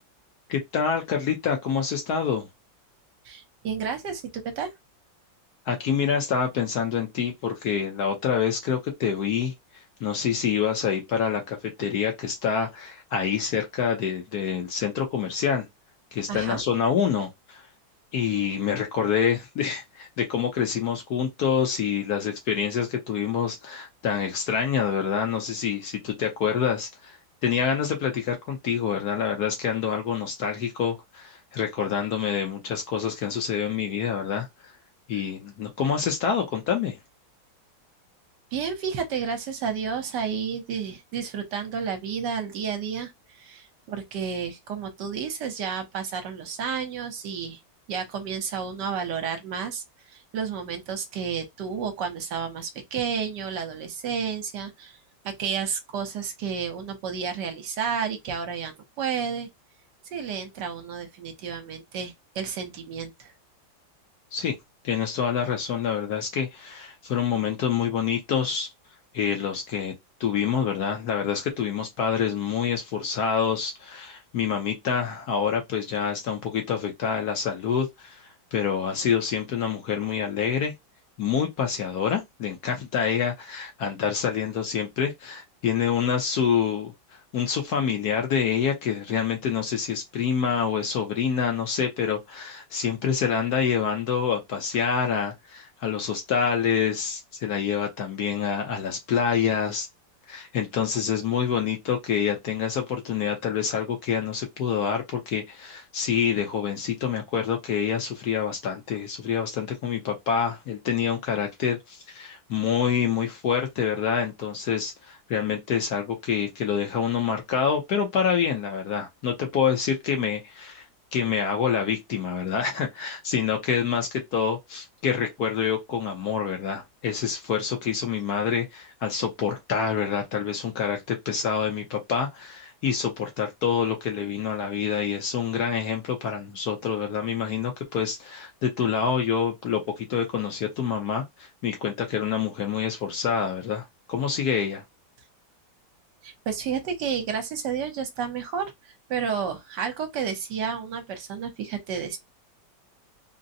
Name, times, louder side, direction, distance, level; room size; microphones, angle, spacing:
voice 1, 0.5-2.5 5.7-9.5 10.0-15.7 16.1-17.6 18.1-27.2 27.4-34.5 35.1-37.0 64.3-64.6 64.8-68.7 69.1-69.9 70.2-80.7 81.2-86.9 87.3-99.9 100.3-120.8 121.1-144.8, left 7 dB, 65° left, 1.2 m, -27 dB
voice 2, 3.2-4.7 16.3-16.6 38.5-47.6 47.9-55.0 55.2-59.5 60.1-63.3 146.2-148.7 149.1-152.2, right 6 dB, 70° right, 1.3 m, -31 dB
3.9 x 2.1 x 2.6 m
omnidirectional pair, 2.1 m